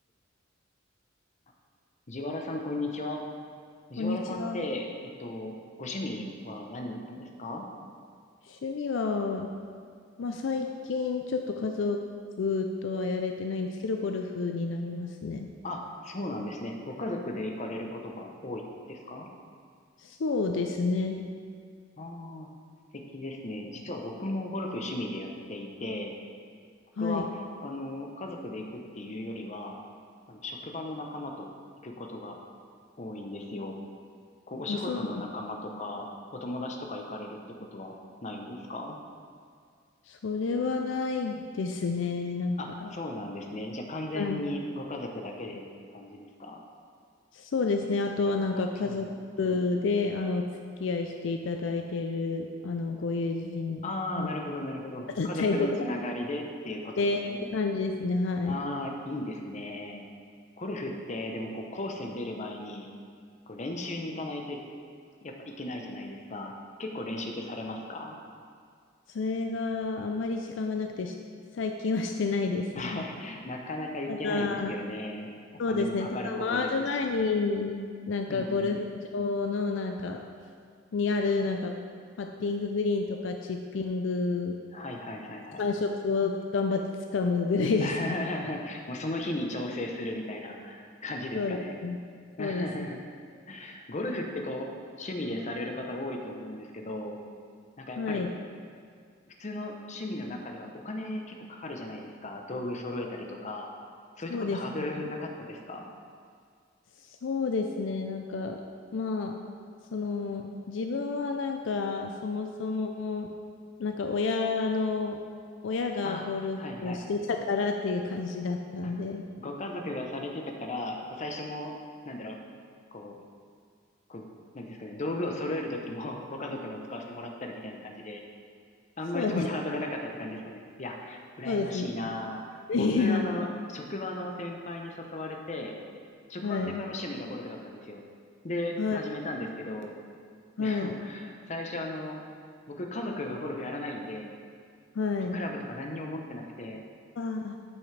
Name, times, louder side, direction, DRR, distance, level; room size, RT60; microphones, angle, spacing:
voice 1, 2.1-3.2 3.9-7.7 15.6-19.3 22.0-22.5 22.9-26.1 27.0-27.3 27.6-29.8 30.3-31.5 31.8-32.4 33.0-33.8 34.5-37.4 37.7-37.9 38.2-39.0 42.6-45.6 45.9-46.6 48.5-49.1 53.8-57.5 58.5-60.0 60.6-62.9 63.5-64.6 65.2-66.5 66.8-68.2 72.7-75.3 75.6-76.7 77.1-77.2 78.3-78.8 84.7-85.6 87.8-91.8 92.4-93.0 93.5-94.7 95.0-97.2 97.8-98.3 99.4-103.7 104.2-105.9 116.0-116.2 116.6-117.1 118.8-118.9 119.4-121.7 122.0-122.4 122.9-123.2 124.1-124.3 124.5-128.2 129.0-135.7 136.3-138.0 138.4-139.9 140.6-142.2 142.7-144.3 145.3-146.8, left 1 dB, 35° left, 2 dB, 0.7 m, -36 dB
voice 2, 4.0-4.6 8.5-9.6 10.2-12.0 12.4-15.5 20.0-21.3 27.0-27.3 34.7-35.1 40.1-42.9 44.2-44.4 47.3-49.0 49.4-50.5 50.8-54.3 55.2-55.7 57.0-57.2 57.5-58.5 69.1-71.1 71.5-73.0 74.1-74.7 75.6-78.8 79.1-80.3 80.9-81.7 82.2-84.6 85.6-86.8 87.1-88.2 91.3-92.0 92.4-92.7 98.0-98.3 104.3-105.1 107.2-108.6 108.9-109.3 109.9-113.3 113.8-115.2 115.6-119.2 129.1-129.5 131.4-131.9 132.7-133.3 136.4-136.8 138.8-139.0 140.6-141.0 145.0-145.4 147.2-147.6, left 4 dB, 70° left, 4 dB, 0.4 m, -29 dB
8.9 x 6.2 x 3.3 m, 2.1 s
head